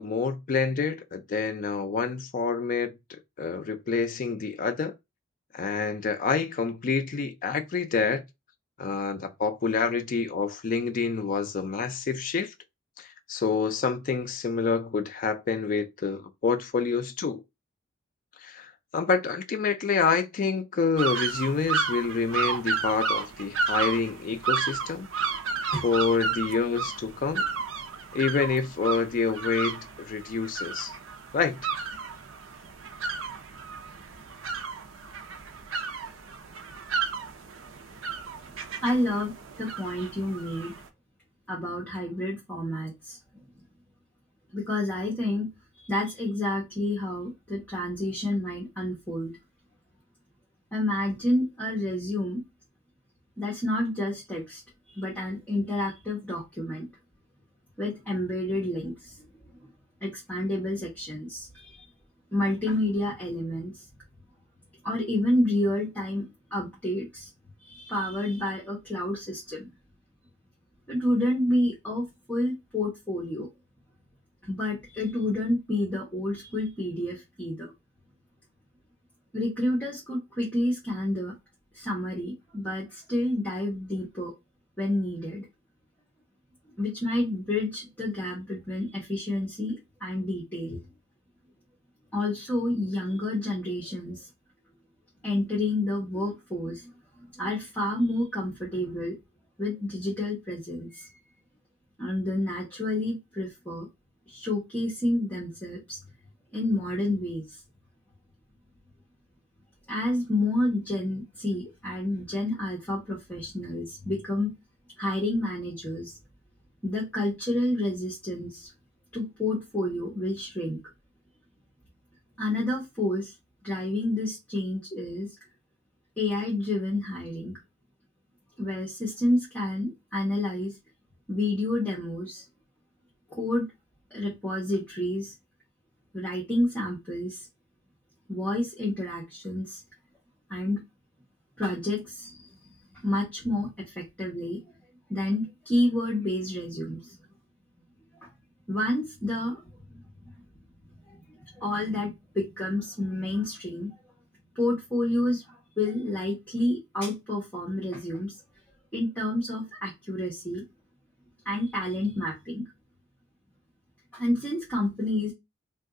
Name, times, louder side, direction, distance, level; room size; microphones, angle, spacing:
voice 1, 0.0-2.9 3.4-4.9 5.5-8.2 8.8-12.5 13.0-17.4 18.4-25.1 25.8-27.5 28.1-30.9 31.3-31.7, left 5 dB, 45° left, 0.4 m, -27 dB
sound 1, 21.0-40.9, right 5 dB, 80° right, 0.5 m, -32 dB
voice 2, 25.3-25.8 38.8-40.7 41.5-43.2 44.5-45.5 45.8-49.3 50.7-52.4 53.4-54.6 54.9-56.9 57.8-59.2 60.0-61.8 62.3-63.8 64.8-67.3 67.6-69.7 70.9-73.5 74.4-77.7 79.3-81.3 81.7-84.3 84.8-85.5 86.8-90.8 92.1-94.3 95.2-96.9 97.3-99.2 99.6-101.1 102.0-103.9 104.3-106.0 106.5-107.6 109.9-114.5 115.0-116.2 116.8-118.7 119.1-120.8 122.4-123.3 123.6-125.3 126.2-127.6 128.6-130.8 131.3-132.4 133.3-133.7 134.1-135.3 136.1-137.5 138.3-139.8 140.5-140.8 141.6-142.5 143.0-144.6 145.1-147.2 148.2-148.3 148.7-149.6 149.9-150.0 151.1-151.2 151.6-153.9 154.5-158.3 158.9-160.6 161.4-162.7 164.1-165.3, left 1 dB, 10° left, 1.0 m, -29 dB
2.6 x 2.3 x 3.6 m
head